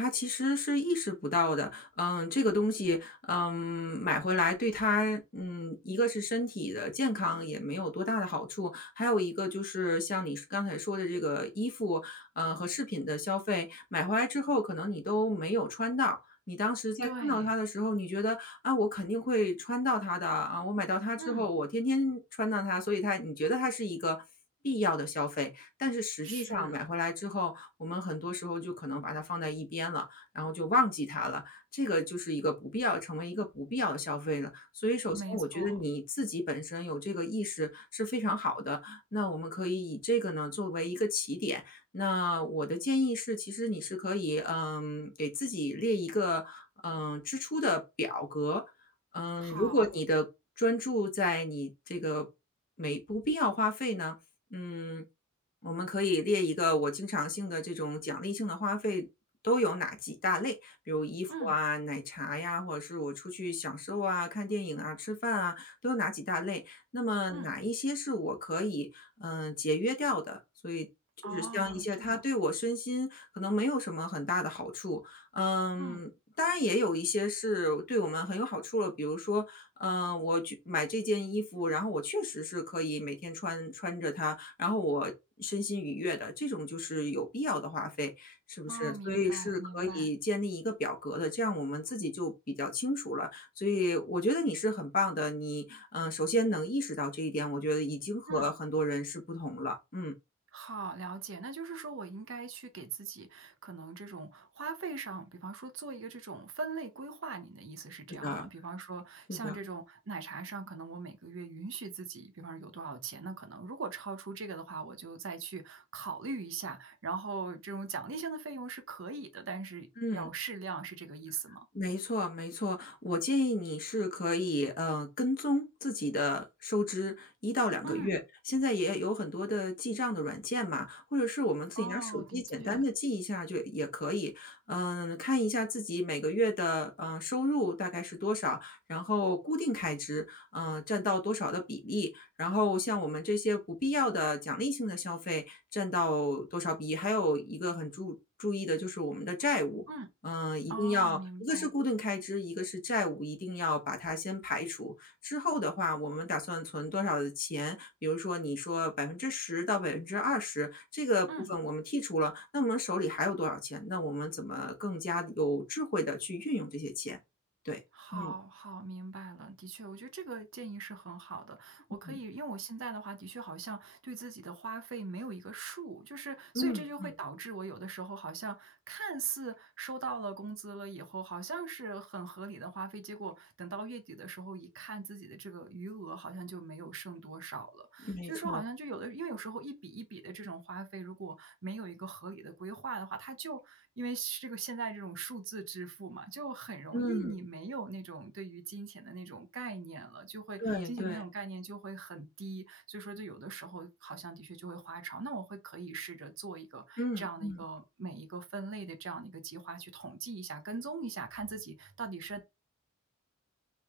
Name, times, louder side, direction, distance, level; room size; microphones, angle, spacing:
voice 1, 0.0-16.2 16.5-24.2 24.6-48.6 49.1-50.3 50.6-52.3 52.8-54.1 54.5-55.0 55.6-59.1 59.4-70.9 71.2-76.1 76.4-85.1 85.4-100.1 108.1-108.5 109.3-109.6 120.0-120.3 121.7-128.2 128.5-149.8 150.2-167.2 167.6-167.8 168.1-168.3 172.1-172.2 176.6-177.1 188.1-188.6 196.9-197.3 200.6-201.2 207.0-207.6, left 1 dB, 45° left, 0.9 m, -32 dB
voice 2, 17.0-17.5 21.2-21.5 26.2-26.8 35.1-35.8 49.4-49.9 61.3-61.5 67.3-67.5 71.2-72.3 75.8-76.0 88.7-90.1 98.3-98.5 100.5-121.6 127.8-128.2 131.8-132.8 149.9-150.1 150.7-151.7 161.3-161.5 167.9-212.4, right 4 dB, 70° right, 0.8 m, -41 dB
3.2 x 3.1 x 3.5 m
head